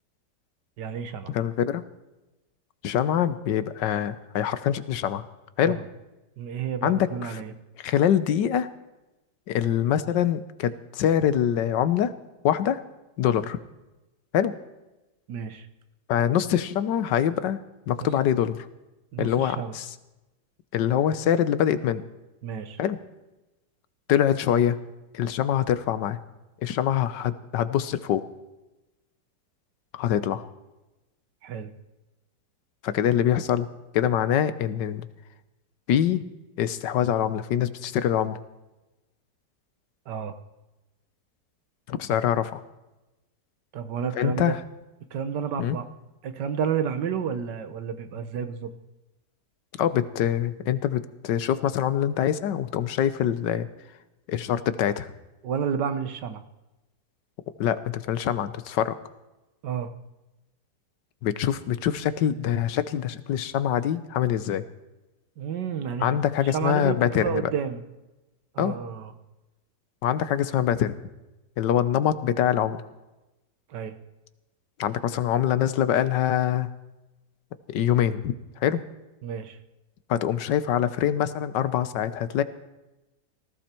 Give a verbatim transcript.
يعني ايه شمعة؟ فاهم الفكرة؟ شمعة بيبقى، هي حرفيا شكل شمعة حلو. اه. ايه هي بقى عندك بتدل على ايه؟ خلال دقيقة ال- مثلا كانت سعر العملة واحدة دولار. حلو. ماشي. فنص الشمعة هيبقى مكتوب عليه دولار، اللي نص هو الشمعة. س- اللي هو السعر اللي بدأت منه. ماشي. حلو. طلعت شوية، الشمعة هترفع معاه، الشمعة هت- هتبص لفوق، هتطلع. حلو. فكده اللي بيحصل كده معناه إن في استحواذ على العملة، في ناس بتشتري العملة اه. بسعرها رفع. طب وانا الكلام ده، فأنت الكلام ده انا بقى, مم. بقى الكلام ده انا اللي بعمله ولا ولا بيبقى ازاي بالظبط؟ اه بت... انت بتشوف مثلا العملة اللي انت عايزها وتقوم شايف ال... الشرط بتاعتها. وانا اللي بعمل الشمعة؟ لا انت بتعملش شمعة، انت بتتفرج. اه. بتشوف بتشوف شكل ده، شكل ده شكل الشمعة دي عامل ازاي. امم يعني ش- عندك حاجة الشمعة دي اسمها ممكن تبقى باترن بقى. قدامي. اه اه. اه. وعندك حاجة اسمها باترن، اللي هو النمط بتاع العملة. ايوه. عندك مثلا عملة نازلة بقالها يومين. حلو. ماشي. فتقوم شايف على فريم مثلا أربع ساعات، هتلاقي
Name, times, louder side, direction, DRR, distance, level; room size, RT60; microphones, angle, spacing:
voice 1, 0.8-1.3 5.6-5.8 6.4-7.5 15.3-15.7 19.1-19.8 22.4-22.8 31.4-31.7 40.1-40.4 42.1-42.2 43.7-44.5 45.1-45.9 46.2-48.7 55.4-56.4 59.6-59.9 65.4-67.8 68.5-69.1 73.7-74.0 79.2-79.6, right 7 dB, 80° right, 11 dB, 1.7 m, -31 dB
voice 2, 1.3-1.8 2.8-5.2 5.6-5.8 6.8-7.4 7.8-8.7 9.5-12.1 12.4-12.8 13.2-13.6 14.3-14.6 16.1-17.6 17.9-18.7 19.2-19.8 20.7-22.0 22.8-23.0 24.1-24.8 25.1-26.2 26.6-28.2 29.9-30.4 32.8-33.7 33.9-35.1 35.9-36.2 36.6-38.4 41.9-42.6 44.2-44.6 45.6-45.8 49.8-53.7 54.3-55.1 57.6-58.9 61.2-64.6 66.0-67.4 68.6-68.8 70.0-70.9 71.6-72.8 74.8-76.7 77.7-78.3 78.6-78.8 80.1-82.4, left 10 dB, 90° left, 14 dB, 1.5 m, -24 dB
19.0 x 15.0 x 4.4 m, 1.0 s
omnidirectional pair, 1.8 m